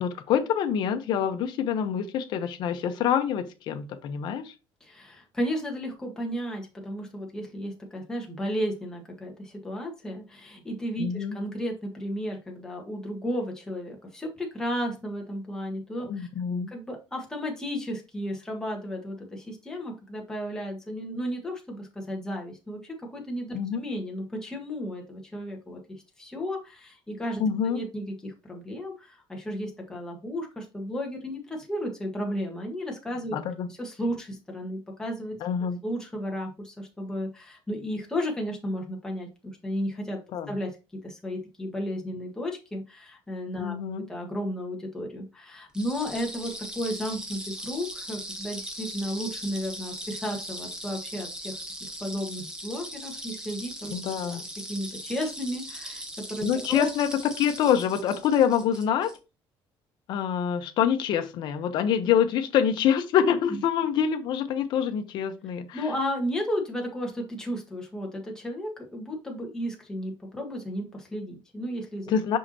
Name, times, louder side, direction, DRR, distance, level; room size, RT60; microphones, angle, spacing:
voice 1, 0.0-4.5 11.0-11.3 16.1-16.7 23.5-23.8 27.4-27.8 33.3-33.7 35.4-35.8 40.3-40.6 43.6-44.1 53.9-54.4 56.4-59.1 60.1-65.8 72.1-72.4, left 8 dB, 55° left, 7 dB, 1.0 m, -26 dB
voice 2, 4.8-16.3 16.7-25.8 26.2-33.4 33.7-35.4 35.8-39.3 39.6-40.2 40.5-40.7 41.0-43.8 44.1-51.5 52.0-53.9 54.2-54.4 54.7-56.0 56.3-56.9 63.5-63.6 65.7-72.1, equal, 5° left, 0 dB, 1.6 m, -33 dB
sound 1, 45.7-59.2, right 1 dB, 10° right, 1.1 m, -39 dB
5.7 x 5.7 x 2.9 m, 0.29 s
cardioid pair, 165°, 9 cm